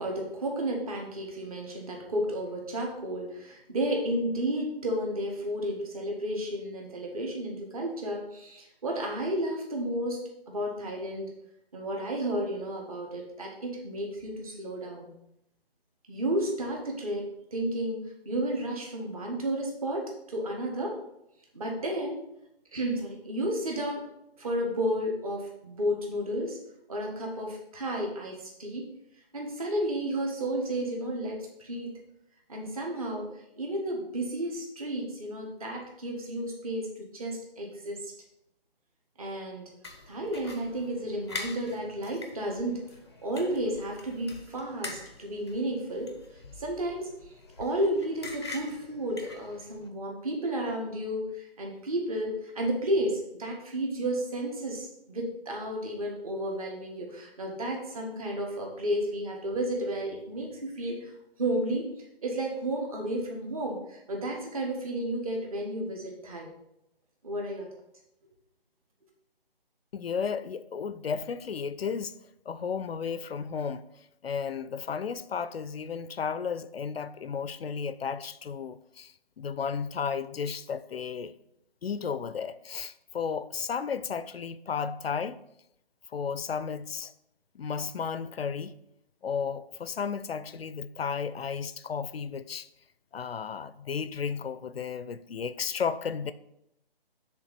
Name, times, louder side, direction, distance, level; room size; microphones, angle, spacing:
voice 1, 0.0-11.3 11.7-15.1 16.1-17.2 17.5-21.0 21.5-22.2 22.7-24.1 24.4-26.6 26.9-28.9 29.3-31.9 32.5-33.3 33.6-38.1 39.2-39.7 40.1-42.8 43.2-46.1 46.6-47.1 47.6-61.1 61.4-61.9 62.2-66.5 67.2-67.7, right 1 dB, 35° right, 1.6 m, -32 dB
sound 1, 39.8-49.9, left 3 dB, 25° left, 0.5 m, -44 dB
voice 2, 69.9-72.2 72.5-73.9 74.2-81.3 81.8-85.4 86.1-87.1 87.5-88.7 89.2-92.7 93.1-96.3, left 6 dB, 80° left, 0.5 m, -33 dB
7.5 x 3.7 x 5.8 m
hypercardioid pair, 165°, 30 cm